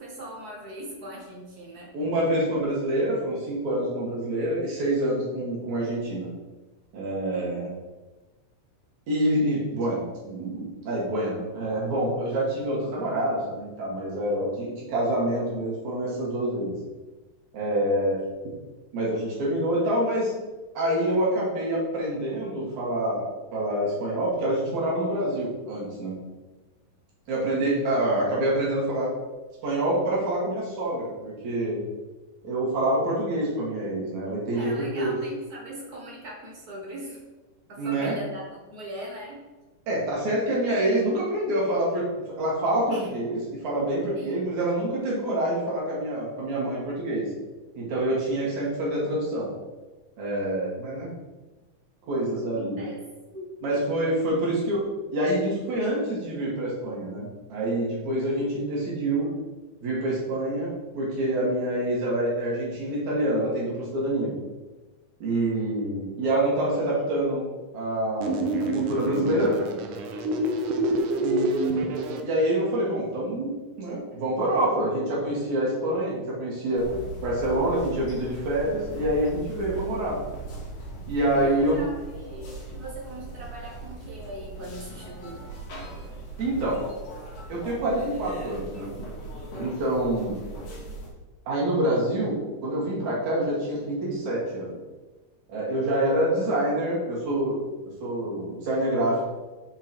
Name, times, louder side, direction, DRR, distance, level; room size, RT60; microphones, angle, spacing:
voice 1, 0.0-1.9 34.5-37.2 37.7-39.4 42.9-43.1 44.2-44.5 52.6-53.0 53.3-53.8 81.3-85.5, right 1 dB, 40° right, -3 dB, 1.4 m, -40 dB
voice 2, 1.9-6.3 6.9-7.7 9.1-16.7 17.5-18.2 18.9-20.3 20.8-23.3 23.5-26.2 27.3-29.1 29.6-31.8 32.4-35.2 37.8-38.2 39.9-42.1 42.4-47.3 47.8-49.5 50.2-51.1 52.1-52.9 53.6-54.9 55.1-59.3 59.8-64.3 65.2-67.4 67.7-68.4 68.7-69.5 71.2-73.5 73.8-76.9 77.2-80.2 81.1-81.8 86.4-86.8 87.5-88.9 89.6-90.4 91.5-92.4 92.6-94.7 95.5-97.6 98.0-99.2, right 1 dB, 65° right, -5 dB, 3.5 m, -26 dB
sound 1, 68.2-72.2, right 1 dB, 85° right, 2.3 m, -27 dB
sound 2, 76.7-91.1, right 2 dB, 70° left, 3.0 m, -39 dB
7.8 x 4.7 x 4.5 m, 1.2 s
omnidirectional pair, 3.7 m